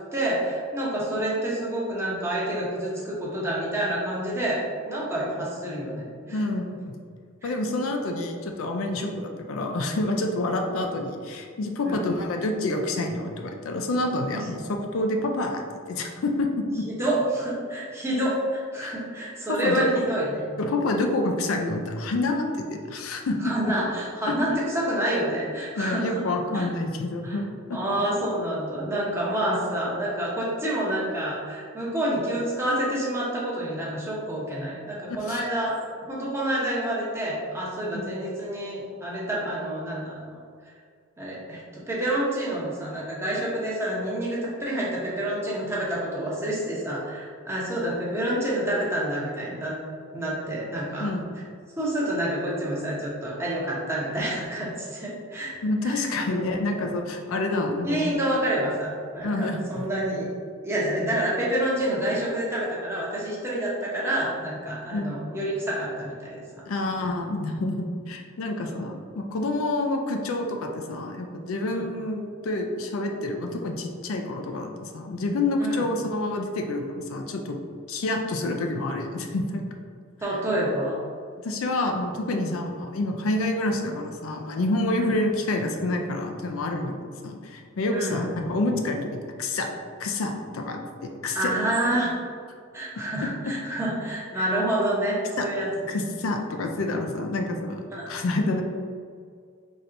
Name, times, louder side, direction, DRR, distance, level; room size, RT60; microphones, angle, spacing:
voice 1, 0.1-6.4 7.4-7.5 8.9-9.1 11.8-12.0 14.3-14.5 17.0-20.5 23.4-26.2 26.5-26.6 27.2-27.4 27.7-35.8 36.1-40.4 41.2-49.7 50.1-51.1 51.8-55.5 55.8-56.0 56.2-56.4 57.8-60.3 60.6-66.6 68.6-68.8 71.7-71.9 75.6-75.9 80.2-81.0 85.0-85.1 87.9-88.3 91.3-92.1 92.7-95.7 97.9-98.1, right 1 dB, 10° right, -6 dB, 0.8 m, -28 dB
voice 2, 6.3-6.9 7.4-16.9 18.8-18.9 19.5-19.8 20.6-23.5 24.3-24.4 25.8-27.8 35.1-35.4 37.9-38.0 51.0-51.2 55.6-58.2 59.2-59.8 64.9-65.2 66.7-77.6 77.9-79.6 80.3-80.4 81.4-89.7 90.0-90.8 91.2-91.5 94.4-94.5 95.4-95.5 95.9-98.6, left 2 dB, 80° left, 3 dB, 0.4 m, -28 dB
4.2 x 3.3 x 2.5 m, 2.1 s
head